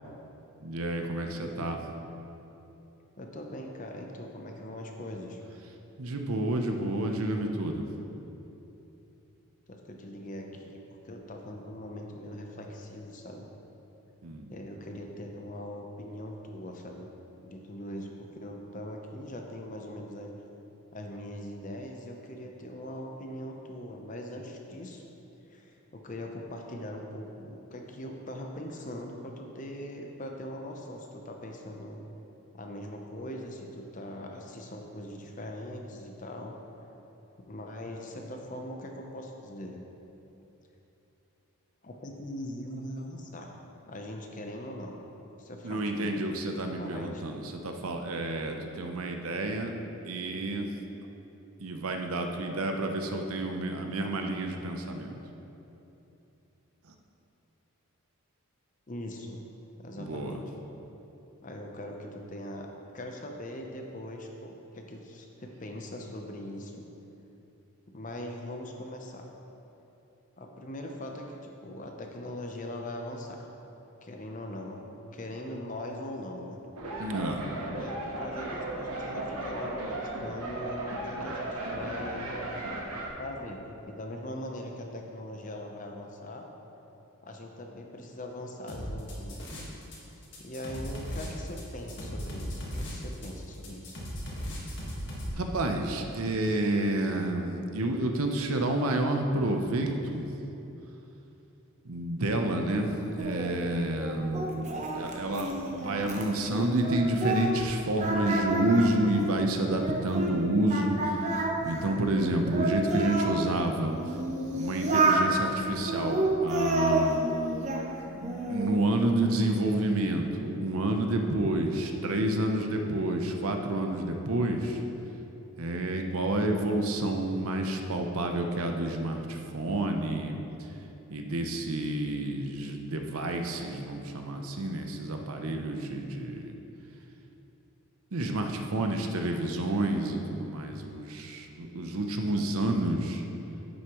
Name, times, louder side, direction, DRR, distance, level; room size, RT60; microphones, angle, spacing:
voice 1, 0.6-1.8 6.0-7.9 14.2-14.5 45.6-49.7 50.0-50.7 51.6-55.2 60.0-60.4 77.0-77.5 95.4-100.3 101.8-114.2 114.5-117.2 118.1-124.8 125.6-130.7 131.1-136.6 138.1-143.2, right 1 dB, 75° right, 4 dB, 0.7 m, -29 dB
voice 2, 3.2-5.4 9.7-10.8 11.0-13.5 14.5-17.1 17.4-20.3 20.9-25.0 25.5-32.0 32.5-36.5 37.5-39.8 41.8-43.5 43.9-45.0 45.4-46.2 46.7-47.2 58.9-59.4 59.8-60.4 61.4-66.8 67.9-69.3 70.4-73.5 74.0-76.6 77.7-82.3 83.2-86.5 87.2-89.4 90.0-94.0, left 1 dB, 35° left, 2 dB, 0.7 m, -41 dB
sound 1, 76.8-83.1, right 2 dB, 90° right, 1.3 m, -36 dB
sound 2, 88.7-90.0 90.2-95.3, equal, 50° left, 1.7 m, -37 dB
Singing, 103.2-107.7 108.0-110.3 110.7-113.3 113.9-115.3 115.8-117.9 118.2-118.8, right 2 dB, 30° right, 0.8 m, -29 dB
9.6 x 7.9 x 3.1 m, 3.0 s
head